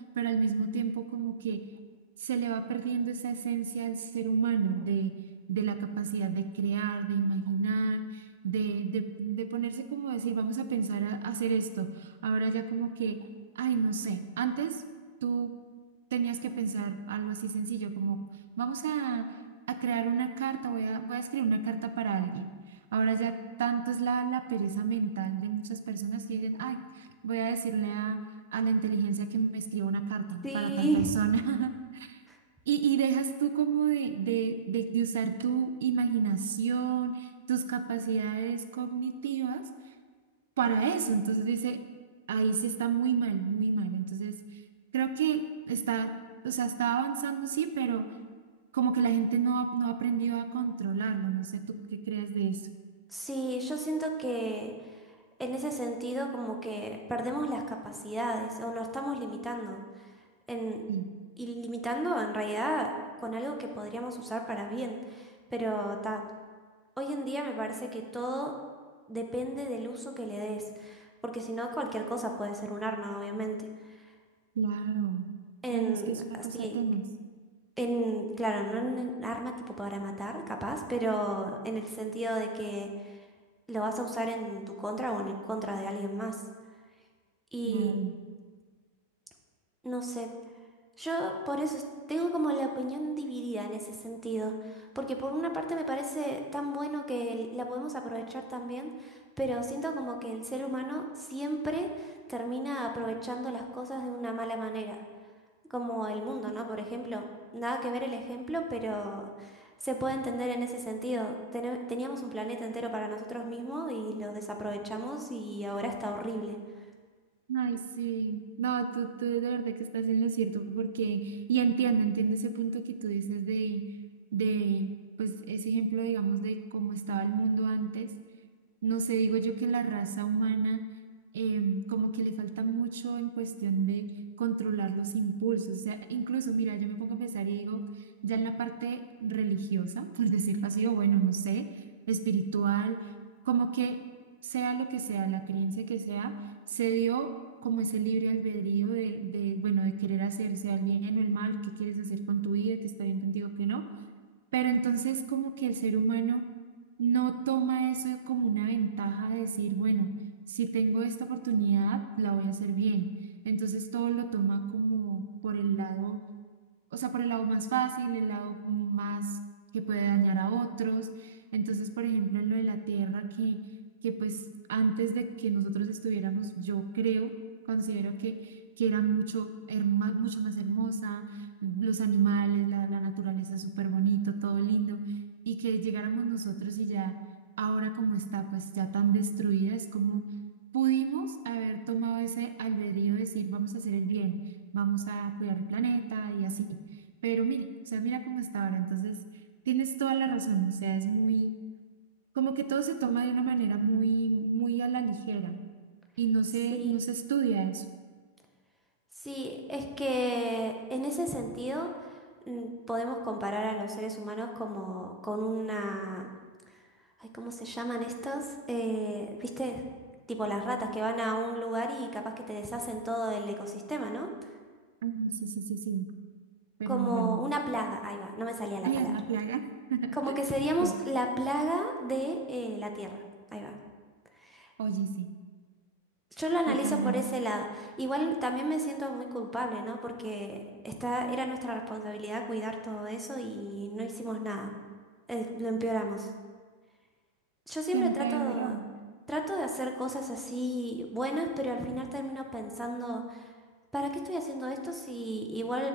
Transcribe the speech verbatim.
pero al mismo tiempo como que se le va perdiendo esa esencia al ser humano de, de la capacidad de crear, de imaginar, de, de, de ponerse como decir, vamos a pensar a hacer esto. Ahora ya como que, ay, no sé, antes tú tenías que pensar algo así sencillo como, vamos a, a crear una carta, voy a, voy a escribir una carta para alguien. Ahora ya tanto es la, la pereza mental de muchas personas que dicen, ay, voy a decirle a, a la inteligencia que me escriba una carta sí. para tal persona. y, y dejas tú como de, de, de, de usar tu imaginación, tus capacidades cognitivas para eso. Entonces dice, ahí sí está muy mal, muy mal. Entonces creo que está, o sea, está avanzando, sí, pero como que la gente no, no ha aprendido a controlarlo. No sé, ¿tú qué crees de eso? Sí, yo siento que en ese sentido como que perdemos las capacidades o nos estamos limitando. En, y limitando en realidad con algo que podríamos usar para bien. Pero ta, hoy en día me parece que todo depende del uso que le des. Porque si no, cualquier cosa puede ser un arma, obviamente. Claro. En, es que así, en, claro, no en un arma tipo para matar, capaz, pero en el sentido de que lo vas a usar en tu contra o en contra de alguien más. Y mm. no sé, yo por eso tengo como la opinión dividida en ese sentido, porque por una parte me parece tan bueno que la podemos aprovechar también, pero siento como que el ser humano siempre termina aprovechando las cosas de una mala manera. Como el mundo, ¿no? Por ejemplo, nada que ver el ejemplo, pero se puede entender en ese sentido. Ten- teníamos un planeta entero para nosotros mismos y lo desaprovechamos y ahora está horrible. Ay, sí. No, tú, tú de verdad que estás en lo cierto, porque, y entiendo, entiendo ese punto que tú dices de, de, pues, ese ejemplo, digamos, de cómo estaba el mundo antes. No sé, digo yo que la raza humana eh, como que le falta mucho en cuestión de controlar los impulsos. O sea, incluso, mira, yo me pongo a pensar y digo, ya en la parte religiosa, por decirlo así, o bueno, no sé, espiritual, como que sea lo que sea, la creencia que sea, se dio como ese libre albedrío de, de, bueno, de querer hacer, sea el bien o el mal, qué quieres hacer con tu vida, que está bien contigo, que no. Pero entonces como que el ser humano no toma eso como una ventaja de decir, bueno, si tengo esta oportunidad, la voy a hacer bien. Entonces todo lo toma como por el lado, o sea, por el lado más fácil, el lado más que puede dañar a otros. Entonces, por ejemplo, en lo de la tierra, que, que pues antes de que nosotros estuviéramos, yo creo, considero que, que era mucho, herma, mucho más hermosa, los animales, la, la naturaleza súper bonito, todo lindo, y que llegáramos nosotros y ya, ahora como está, pues ya tan destruida, es como pudimos haber tomado ese albedrío de decir, vamos a hacer el bien, vamos a cuidar el planeta y así. Pero mira, o sea, mira cómo está ahora. Entonces, tienes toda la razón, o sea, es muy, como que todo se toma de una manera muy, muy a la ligera y no se, Sí, no se estudia eso. sí, es que en ese sentido mm, podemos comparar a los seres humanos como con una, ay, ¿cómo se llaman estos? Eh, ¿viste? Tipo las ratas que van a un lugar y capaz que te deshacen todo el ecosistema, ¿no? Ah, sí, sí, sí, sí. Pero Como bueno, una plaga, ahí va, no me salía la ay, la palabra. plaga. Como que seríamos Sí. la plaga de eh, la Tierra, ahí va. Oye, sí, Yo lo analizo por totalmente. ese lado. Igual también me siento muy culpable, ¿no? Porque esta, era nuestra responsabilidad cuidar todo eso y no hicimos nada. Eh, lo empeoramos. Yo Se siempre trato, empeoró. trato de hacer cosas así buenas, pero al final termino pensando, ¿para qué estoy haciendo esto si igual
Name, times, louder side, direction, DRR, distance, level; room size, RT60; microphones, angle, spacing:
voice 1, 0.1-1.6 2.2-5.1 5.5-11.9 12.2-13.2 13.6-14.7 15.2-15.5 16.1-18.2 18.6-19.2 19.7-22.5 22.9-23.3 23.6-26.8 27.2-28.2 28.5-32.2 32.7-39.6 40.6-41.8 42.3-44.4 44.9-46.1 46.4-48.1 48.7-51.6 51.9-52.6 60.9-61.1 74.6-75.3 75.7-77.0 87.6-88.1 106.5-106.6 117.5-123.8 124.3-124.9 125.2-128.1 128.8-130.8 131.3-134.1 134.4-137.8 138.2-141.7 142.1-143.0 143.5-144.0 144.4-146.3 146.7-147.3 147.6-153.8 154.5-156.4 157.0-160.1 160.5-163.1 163.4-166.2 166.9-169.3 169.7-173.6 174.0-174.4 174.7-177.3 177.7-178.3 178.8-181.3 181.6-185.0 185.5-187.1 187.6-190.2 190.7-194.4 194.7-196.8 197.2-199.2 199.7-201.5 202.4-205.6 206.2-207.8 225.0-226.1 226.8-227.4 228.8-229.6 229.9-230.2 230.8-230.9 234.8-235.3 236.7-237.2 247.9-248.8, right 6 dB, 80° right, 11 dB, 0.5 m, -29 dB
voice 2, 30.4-31.1 32.3-32.4 53.1-54.7 55.4-59.8 60.5-60.9 61.4-62.9 63.2-66.2 67.0-68.5 69.1-73.7 75.6-76.8 77.8-83.2 83.7-86.4 87.5-88.1 89.8-90.3 91.0-91.8 92.1-105.0 105.7-107.2 107.5-116.6 206.7-206.9 209.2-211.9 212.5-216.3 217.2-219.8 220.3-224.3 226.9-229.2 230.1-233.2 233.5-233.7 234.4-234.7 236.4-240.6 240.8-244.7 245.3-246.3 247.7-248.8 249.3-253.5 253.9-255.9, right 1 dB, 5° right, 2 dB, 0.6 m, -33 dB
7.7 x 7.0 x 3.8 m, 1.5 s
supercardioid pair, 175°, 0 cm